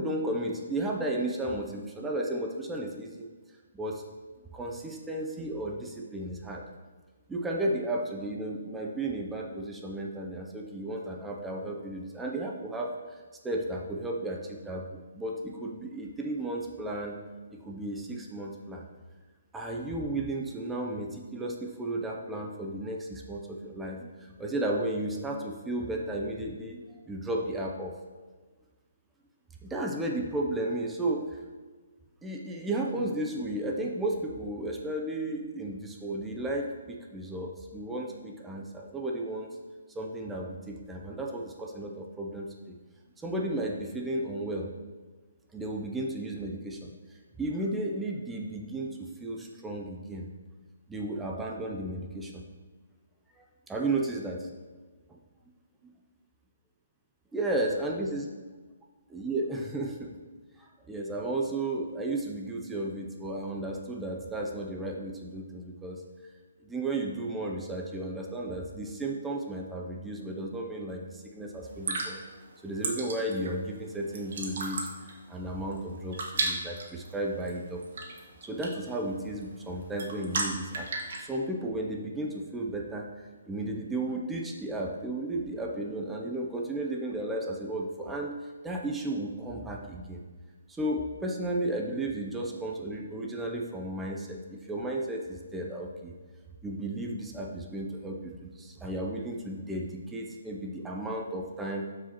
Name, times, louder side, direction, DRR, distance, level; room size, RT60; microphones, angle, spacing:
voice 1, 0.0-3.3 3.7-4.0 4.5-6.6 7.3-13.0 13.4-17.2 17.5-18.8 19.5-27.9 29.6-31.4 32.2-39.5 39.9-42.7 43.2-44.7 45.5-50.3 50.9-52.4 53.4-54.5 55.1-55.2 57.3-58.3 59.1-60.1 60.6-66.0 66.6-72.2 72.6-77.8 78.4-80.9 81.2-88.4 88.6-90.2 90.7-96.1 96.6-101.9, right 1 dB, 5° right, 0 dB, 0.5 m, -34 dB
sound 1, 71.6-81.2, right 3 dB, 55° right, 1.4 m, -36 dB
12.0 x 4.8 x 2.9 m, 1.4 s
hypercardioid pair, 165°, 0 cm